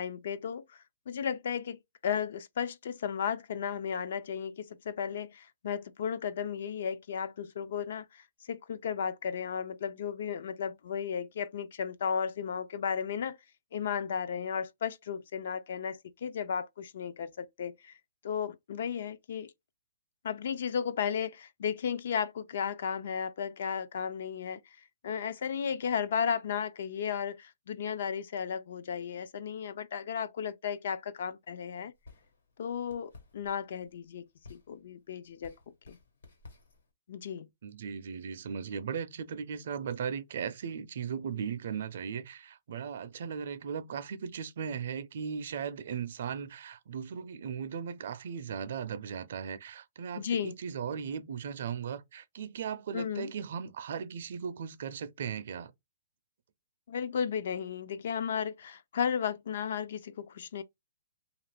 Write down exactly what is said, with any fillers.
Time पे। तो मुझे लगता है कि अ, स्पष्ट संवाद करना हमें आना चाहिए कि सबसे पहले महत्वपूर्ण कदम यही है कि आप दूसरों को ना से खुलकर बात करें और मतलब जो भी मतलब वही है कि अपनी क्षमताओं और सीमाओं के बारे में ना ईमानदार रहें और स्पष्ट रूप से ना कहना सीखें जब आप कुछ नहीं कर सकते। तो वही है कि अपनी चीज़ों को पहले देखें कि आपको क्या काम है, आपका क्या काम नहीं है। अ, ऐसा नहीं है कि हर बार आप ना कहिए और दुनियादारी से अलग हो जाइए, ऐसा नहीं है। बट अगर आपको लगता है कि आपका काम पहले है, तो ना कह दीजिए किसी को भी बेझिझक होके। जी। जी, जी, जी, समझ गया। बड़े अच्छे तरीके से आप बता रही कैसे चीज़ों को डील करना चाहिए। बड़ा अच्छा लग रहा है कि मतलब काफ़ी कुछ इसमें है कि शायद इंसान दूसरों की उम्मीदों में काफ़ी ज़्यादा दब जाता है। तो मैं आपसे जी। एक चीज़ और ये पूछना चाहूँगा कि क्या आपको लगता है हुँ। कि हम हर किसी को खुश कर सकते हैं क्या? बिल्कुल भी नहीं। देखिए, हम हर हर वक़्त ना हर किसी को खुश नहीं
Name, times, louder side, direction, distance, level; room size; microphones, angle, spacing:
voice 1, 0.0-13.4 13.7-17.9 18.2-19.5 20.2-24.6 25.0-31.9 32.6-35.5 35.9-36.0 37.1-37.5 50.2-50.6 52.9-53.3 56.9-60.6, left 7 dB, 50° left, 0.3 m, -34 dB
sound 1, 31.9-36.9, left 3 dB, 75° left, 1.3 m, -56 dB
voice 2, 37.6-55.7, right 7 dB, 50° right, 0.4 m, -37 dB
2.8 x 2.4 x 3.2 m
hypercardioid pair, 175°, 0 cm